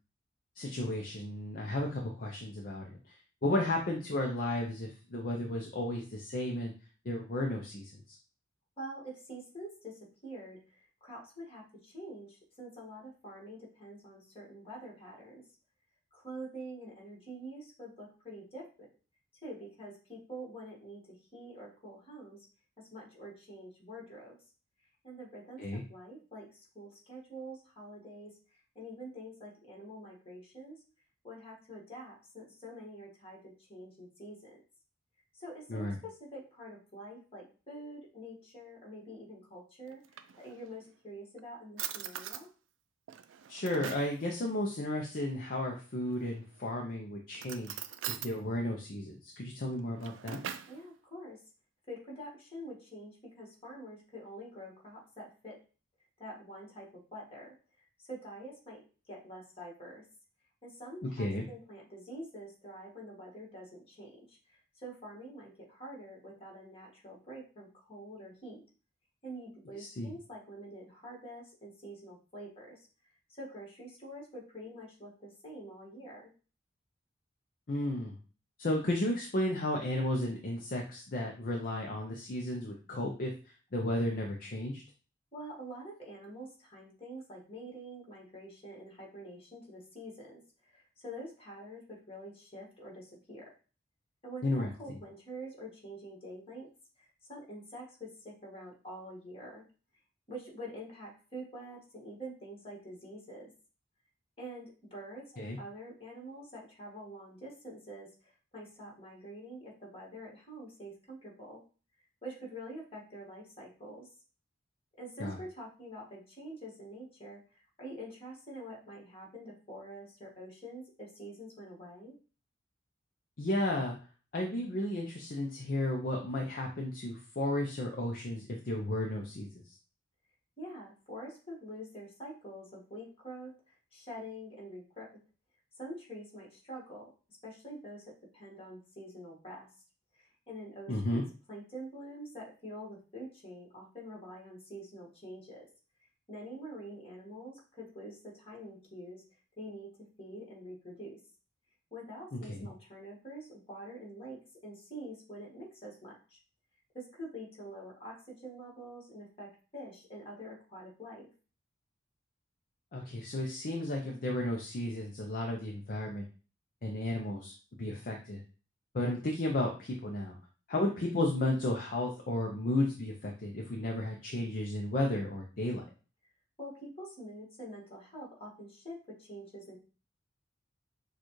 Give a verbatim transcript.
situation. I have a couple questions about it. What would happen to our lives if the weather was always the same and there were no seasons? Well, if seasons disappeared, crops would have to change since a lot of farming depends on certain weather patterns. Clothing and energy use would look pretty different too because people wouldn't need to heat or cool homes as much or change wardrobes. And the rhythms of Okay. life, like school schedules, holidays, and even things like animal migrations, would have to adapt since so many are tied to change in seasons. So, is there a Sure. specific part of life, like food, nature, or maybe even culture, that you're most curious about in this scenario? Sure. I guess I'm most interested in how our food and farming would change if there were no seasons. Could you tell me more about that? Yeah, of course. Food production would change because farmers could only grow crops that fit that one type of weather. So diets might get less diverse. And some pest Okay. and plant diseases thrive when the weather doesn't change. So farming might get harder without a natural break from cold or heat. And you'd I lose see. things like limited harvests and seasonal flavors. So grocery stores would pretty much look the same all year. Hmm. So could you explain how animals and insects that rely on the seasons would cope if the weather never changed? Well, a lot of animals time things like mating, migration, and hibernation to the seasons, so those patterns would really shift or disappear. And with real cold Interesting. winters or changing day lengths, some insects would stick around all year, which would impact food webs and even things like diseases. And birds and Okay. other animals that travel long distances might stop migrating if the weather at home stays comfortable, which would really affect their life cycles. And since Got we're it. talking about big changes in nature, are you interested in what might happen to forests or oceans if seasons went away? Yeah, I'd be really interested in to hear what might happen to forests or oceans if there were no seasons. Yeah, forests would lose their cycles of leaf growth, shedding, and regrowth. Some trees might struggle, especially those that depend on seasonal rest. And in Mm-hmm. oceans, plankton blooms that fuel the food chain often rely on seasonal changes. Many marine animals could lose the timing cues they need to feed and reproduce. Without Okay. seasonal turnovers, water in lakes and seas wouldn't mix as much. This could lead to lower oxygen levels and affect fish and other aquatic life. Okay, so it seems like if there were no seasons, a lot of the environment and animals would be affected. But I'm thinking about people now. How would people's mental health or moods be affected if we never had changes in weather or daylight? Well, people's moods and mental health often shift with changes in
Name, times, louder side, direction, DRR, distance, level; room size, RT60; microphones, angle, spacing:
voice 1, 0.6-3.1 3.4-6.7 7.0-8.2 25.6-25.8 35.7-36.0 43.5-47.8 48.1-50.4 61.0-61.4 69.7-70.1 77.7-78.1 78.6-83.3 83.7-84.8 94.4-95.0 105.4-105.6 115.2-115.4 123.4-124.0 124.3-129.5 140.9-141.2 152.3-152.7 162.9-166.2 166.8-167.5 167.8-168.4 168.9-170.4 170.7-175.8, left 1 dB, 50° left, 1 dB, 0.6 m, -33 dB
voice 2, 8.8-15.4 16.1-18.7 19.4-21.0 21.3-22.4 22.8-24.4 25.0-28.3 28.8-30.8 31.2-34.6 35.3-42.5 50.7-51.4 51.9-55.6 56.2-57.5 58.0-58.8 59.1-60.0 60.6-68.6 69.2-72.9 73.3-76.3 85.3-90.4 90.7-93.5 94.2-96.7 97.0-99.6 100.3-103.5 104.4-108.1 108.5-111.6 112.2-114.1 115.0-122.2 130.6-135.1 135.8-137.1 137.4-138.0 138.3-139.7 140.2-141.2 141.5-145.6 146.3-149.2 149.6-149.9 150.2-151.2 151.9-156.4 156.9-161.3 176.6-179.8, right 1 dB, 30° left, -3 dB, 1.8 m, -46 dB
Drawer open or close, 39.9-40.8 41.4-41.5 41.8-42.5 43.1-44.2 46.0-46.6 47.3-48.3 49.7-50.8, right 10 dB, 75° right, 0.4 m, -42 dB
6.5 x 2.4 x 3.1 m, 0.36 s
head